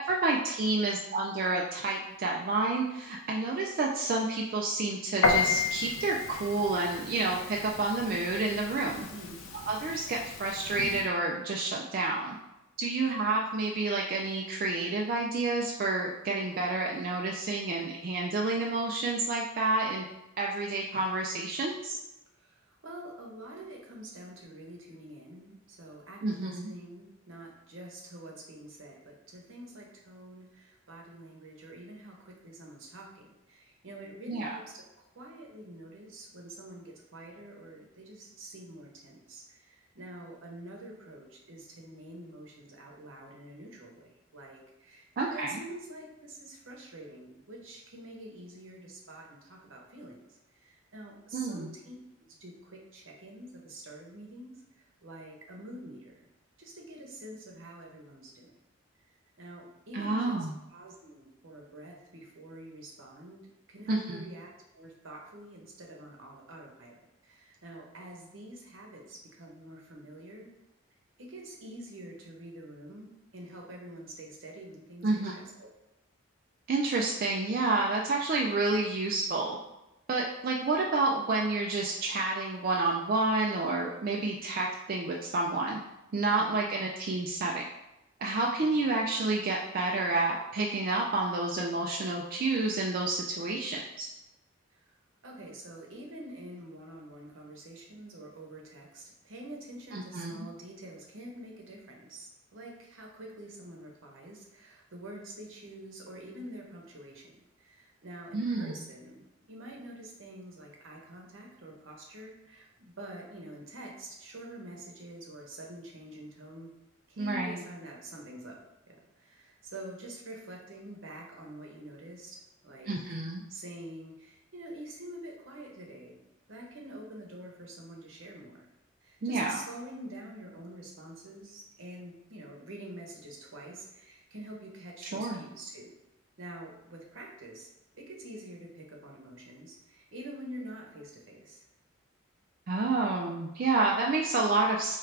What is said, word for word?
Whenever my team is under a tight deadline, I notice that some people seem to just keep their cool and, you know, pick up on the mood in the room. Others get frustrated or just shut down. Do you have maybe like any creative ideas for getting better at noticing and handling emotions like that in everyday conversations? Well, a lot of it comes down to really tuning in. So, active Hmm. listening, not just to what's being said, but to things like tone, body language, or even how quickly someone's talking. You know, it really Yeah. helps to quietly notice when someone gets quieter or they just seem more tense. Now, another approach is to name emotions out loud in a neutral way, like, that Okay. seems like this is frustrating, which can make it easier to spot and talk about feelings. Now, some Mm. teams do quick check ins at the start of meetings, like a mood meter, just to get a sense of how everyone's doing. Now, even just Oh. pausing for a breath before you respond can help you Hmm. react more thoughtfully instead of on au- autopilot. Now, as these habits become more familiar, it gets easier to read the room and help everyone stay steady when things get Hmm. stressful. Interesting. Yeah, that's actually really useful. But, like, what about when you're just chatting one on one or maybe texting with someone, not like in a team setting? How can you actually get better at picking up on those emotional cues in those situations? Okay, so even in one on one conversations or over text, paying attention to Hmm. small details can make a difference, like how quickly someone replies, the words they choose, or even their punctuation. Now, in Mm. person, you might notice things like eye contact or posture, but you know, in text, shorter messages or a sudden change in tone can be a Right. sign that something's up. Yeah. So just reflecting back on what you noticed, like Hmm. saying, you know, you seem a bit quiet today, that can open the door for someone to share more. Just Yeah. slowing down your own responses and, you know, reading messages twice can help you catch those Sure. cues too. Now, with practice, it gets easier to pick up on emotions, even when you're not face to face. Oh, yeah, that makes a lot of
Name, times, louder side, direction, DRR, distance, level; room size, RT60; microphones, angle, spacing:
voice 1, 0.1-9.1 9.7-12.4 12.8-20.0 20.4-22.0 26.2-26.7 34.3-34.5 45.2-45.6 51.3-51.7 59.9-60.5 63.9-64.2 75.0-75.3 76.7-79.6 80.1-85.8 86.1-87.7 88.2-94.1 99.9-100.4 108.3-108.7 117.2-117.6 122.9-123.4 129.2-129.6 135.1-135.4 142.7-145.0, right 3 dB, 45° right, -1 dB, 0.3 m, -29 dB
Piano, 5.2-11.1, left 4 dB, 80° left, 0.5 m, -32 dB
voice 2, 13.1-13.4 22.4-51.9 52.3-56.3 56.6-58.6 59.4-63.4 63.7-70.5 71.2-75.7 86.4-86.6 88.7-88.9 94.7-94.9 95.2-107.3 107.6-116.7 117.1-123.2 123.5-126.2 126.5-128.7 129.0-135.9 136.4-137.7 137.9-141.6, right 1 dB, 75° right, 0 dB, 0.9 m, -47 dB
4.5 x 2.4 x 3.2 m, 0.94 s
head